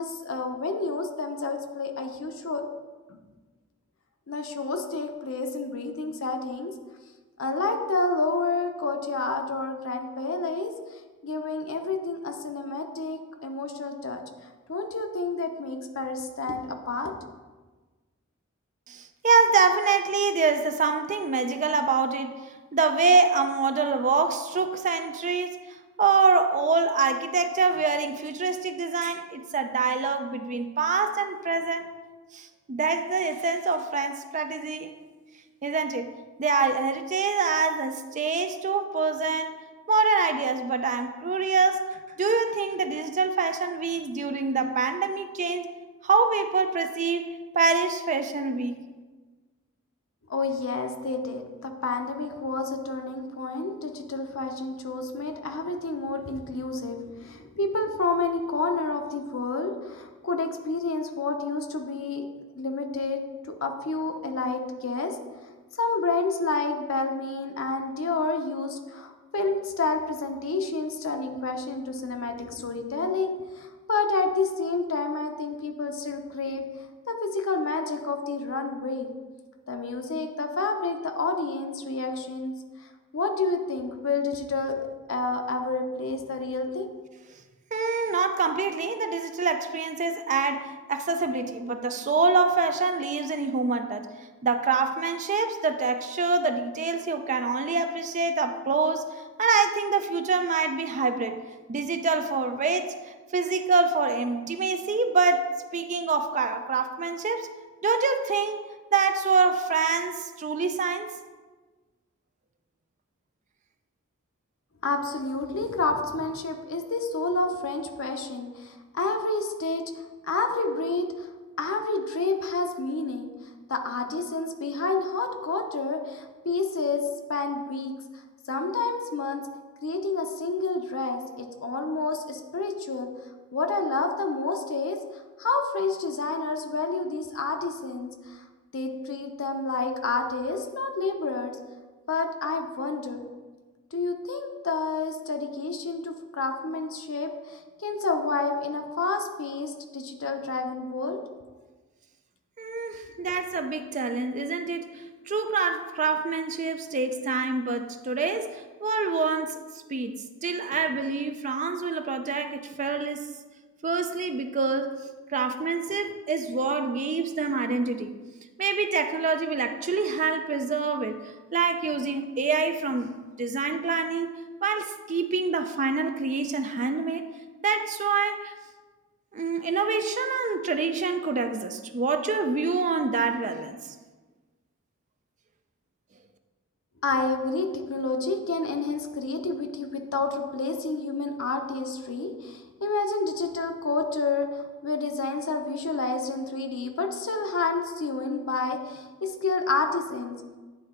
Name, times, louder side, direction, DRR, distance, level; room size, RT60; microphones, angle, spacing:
voice 1, 0.0-2.7 3.1-3.2 4.3-6.7 7.4-10.7 11.2-14.2 14.7-17.3 50.3-62.3 62.6-65.2 65.8-76.6 77.1-79.1 79.7-82.5 83.1-86.9 114.8-119.8 120.3-121.3 121.6-123.3 123.7-127.9 128.5-129.4 129.8-133.1 133.5-135.0 135.4-138.4 138.7-141.6 142.1-143.3 143.9-151.2 152.9-153.2 187.0-200.4, left 3 dB, 75° left, 5 dB, 0.7 m, -29 dB
voice 2, 18.9-22.3 22.7-25.6 26.0-31.9 32.3-34.9 35.6-36.1 36.4-39.5 39.9-41.8 42.2-45.7 46.0-47.3 47.5-48.9 87.7-94.1 94.4-99.0 99.4-101.4 101.7-102.9 103.3-105.5 105.7-107.5 107.8-108.6 108.9-111.1 152.6-159.6 159.9-163.2 163.8-164.9 165.3-168.2 168.6-174.4 174.6-177.3 177.6-178.5 179.3-183.8, right 4 dB, 35° right, 8 dB, 0.4 m, -25 dB
9.4 x 3.8 x 4.3 m, 1.3 s
head